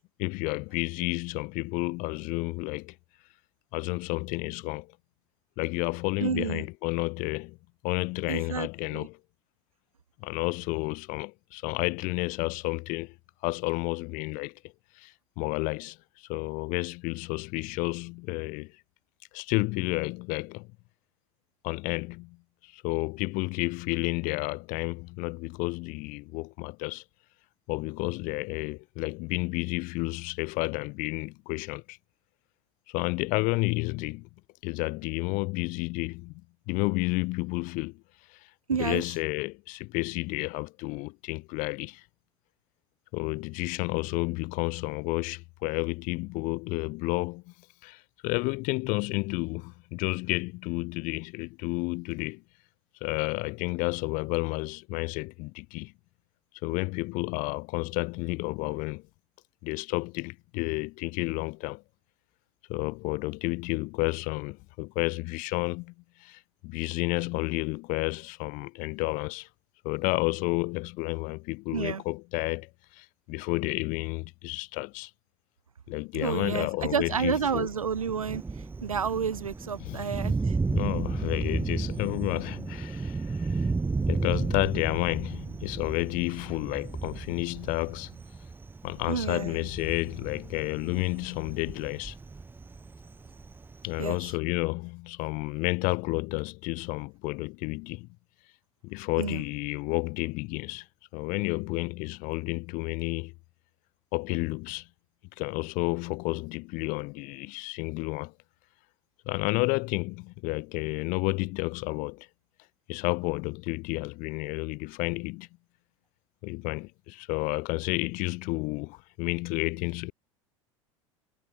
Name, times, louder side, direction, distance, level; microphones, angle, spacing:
voice 1, 0.2-3.0 3.7-4.9 5.6-7.6 7.8-9.2 10.2-13.2 13.4-14.5 15.0-18.7 19.3-20.7 21.6-22.4 22.6-27.0 27.7-32.0 32.9-34.3 34.6-36.3 36.7-38.0 38.3-38.4 38.8-42.0 43.1-47.5 47.8-52.4 53.0-55.9 56.6-59.0 59.6-61.8 62.7-65.9 66.2-69.5 69.8-75.1 75.9-77.7 79.8-80.1 80.7-83.7 84.0-88.1 88.8-92.2 93.8-98.1 98.8-100.9 101.1-103.3 104.1-104.9 105.4-108.3 109.3-112.3 112.9-115.5 116.4-120.1, left 26 dB, 50° left, 2.3 m, -31 dB
voice 2, 6.2-6.6 8.3-9.1 38.7-39.0 71.7-72.0 76.2-78.4 78.8-80.6 89.1-89.7 94.0-94.2 99.2-99.4, right 7 dB, 85° right, 0.8 m, -30 dB
Thunder, 76.8-94.3, right 4 dB, 10° right, 0.8 m, -34 dB
figure-of-eight pair, 80°, 17 cm